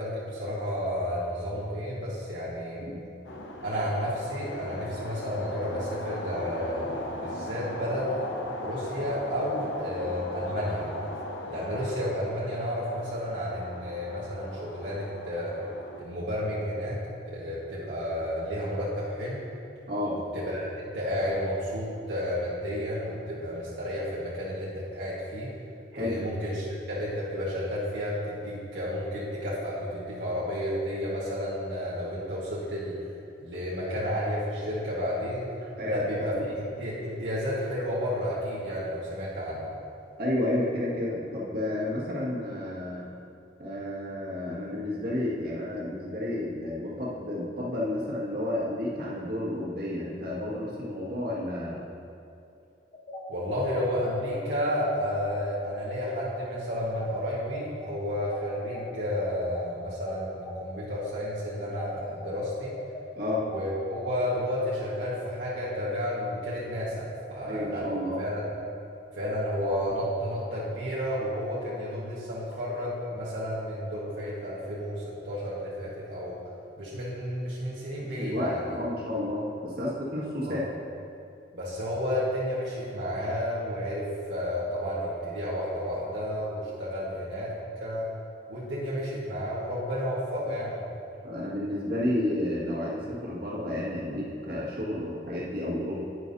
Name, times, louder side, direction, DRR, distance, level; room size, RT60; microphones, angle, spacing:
voice 1, 0.0-2.8 3.6-8.1 8.6-10.9 11.5-15.6 16.0-17.0 17.3-19.4 20.3-25.5 25.9-33.0 33.4-35.5 35.9-39.7 53.3-62.8 63.4-68.4 69.1-76.4 76.8-78.6 80.4-80.6 81.5-88.1 88.5-90.8, equal, 70° right, -8 dB, 1.5 m, -31 dB
sound 1, 3.2-16.0, left 1 dB, 90° left, 0.9 m, -39 dB
voice 2, 35.8-36.5 40.2-43.1 43.6-51.8 63.2-63.4 67.5-68.2 78.2-80.6 91.2-96.0, left 1 dB, 55° right, -6 dB, 1.9 m, -31 dB
sound 2, 52.9-62.3 62.7-65.8, left 1 dB, 40° left, 1.4 m, -41 dB
11.0 x 9.8 x 2.7 m, 2.7 s
head